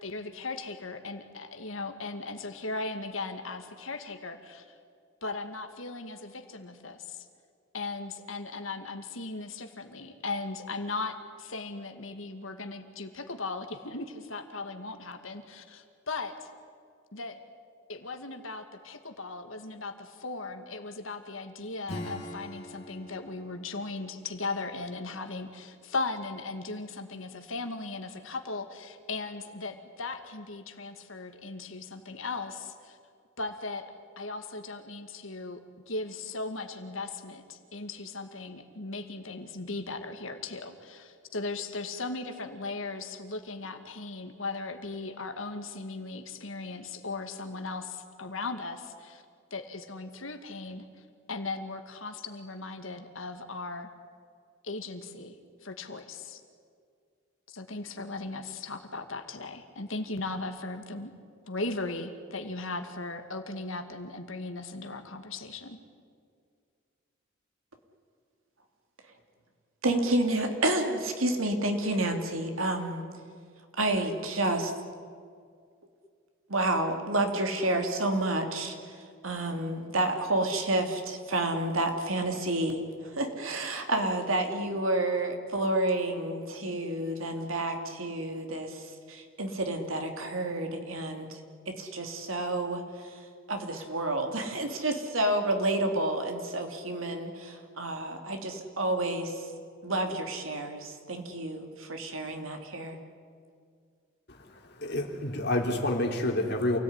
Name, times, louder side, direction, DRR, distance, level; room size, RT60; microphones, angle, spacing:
voice 1, 0.0-4.7 5.2-7.3 7.7-16.5 17.1-17.4 17.9-33.0 33.4-35.6 35.9-49.2 49.5-50.9 51.3-53.9 54.6-56.4 57.5-61.1 61.5-65.8, left 3 dB, 75° left, 6 dB, 2.3 m, -37 dB
Acoustic guitar / Strum, 21.8-26.2, left 1 dB, 30° left, 3.6 m, -45 dB
voice 2, 69.8-73.0 73.8-74.7 76.5-91.4 91.7-99.5 99.8-103.0, right 1 dB, 80° right, 4 dB, 3.1 m, -30 dB
voice 3, 104.5-106.8, left 1 dB, 50° left, 2 dB, 3.4 m, -28 dB
28.0 x 18.0 x 9.9 m, 2.2 s
head